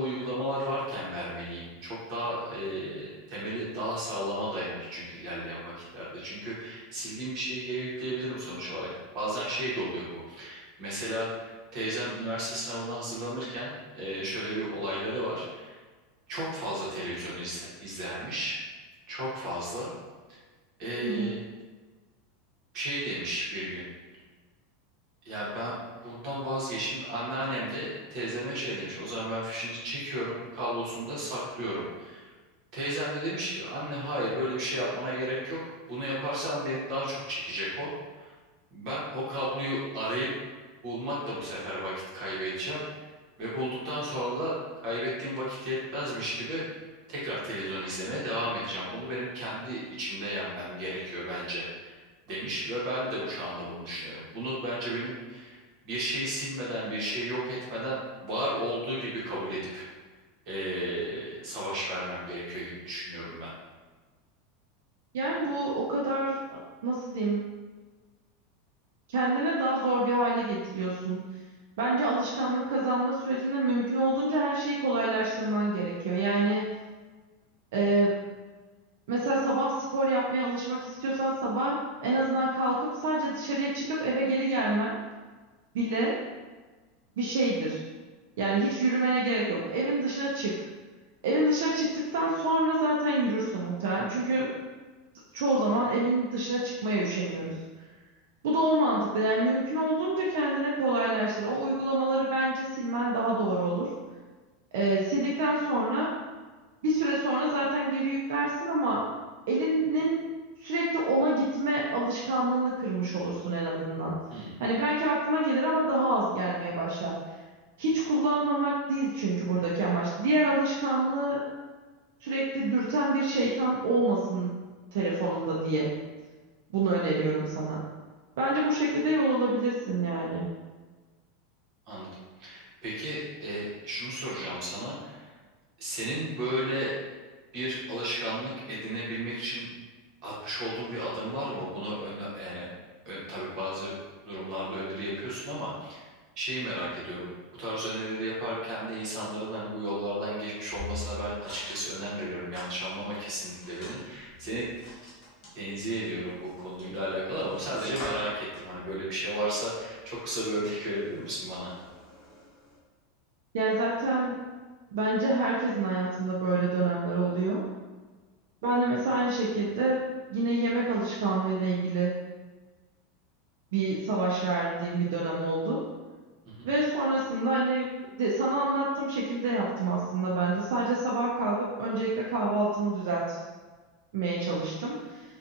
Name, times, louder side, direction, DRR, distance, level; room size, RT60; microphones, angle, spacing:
voice 1, 0.0-8.9 9.1-15.8 16.3-18.5 19.1-19.9 20.8-21.4 22.7-23.9 25.2-25.8 26.0-32.3 32.7-37.9 38.2-38.3 38.7-40.3 40.8-42.8 43.4-44.5 44.8-46.7 47.1-52.0 52.3-55.6 55.8-59.8 60.5-63.5 114.3-114.5 131.9-132.1 132.4-135.3 135.8-136.9 137.5-139.7 140.2-142.7 143.1-143.9 144.3-146.0 146.4-147.3 147.6-154.7 155.5-161.7 176.4-176.7, right 1 dB, 30° right, -7 dB, 0.9 m, -33 dB
voice 2, 21.0-21.3 65.1-67.5 69.1-71.3 71.8-76.7 77.7-78.2 79.1-84.9 85.7-86.2 87.2-87.8 88.4-90.6 91.2-94.5 95.3-97.5 98.4-103.9 104.7-106.1 106.8-109.1 109.5-110.3 110.6-114.2 114.6-117.2 117.8-121.4 122.2-124.5 124.9-125.9 126.7-127.8 128.4-130.4 163.5-164.4 164.9-167.7 168.6-170.0 170.3-172.1 173.7-175.8 176.6-177.9 178.2-183.4 184.1-185.2, right 2 dB, 65° right, -4 dB, 0.4 m, -27 dB
sound 1, 150.7-152.1 152.5-157.0 157.3-162.8, left 2 dB, 25° left, 0.8 m, -45 dB
2.6 x 2.3 x 2.5 m, 1.3 s
supercardioid pair, 180°, 0 cm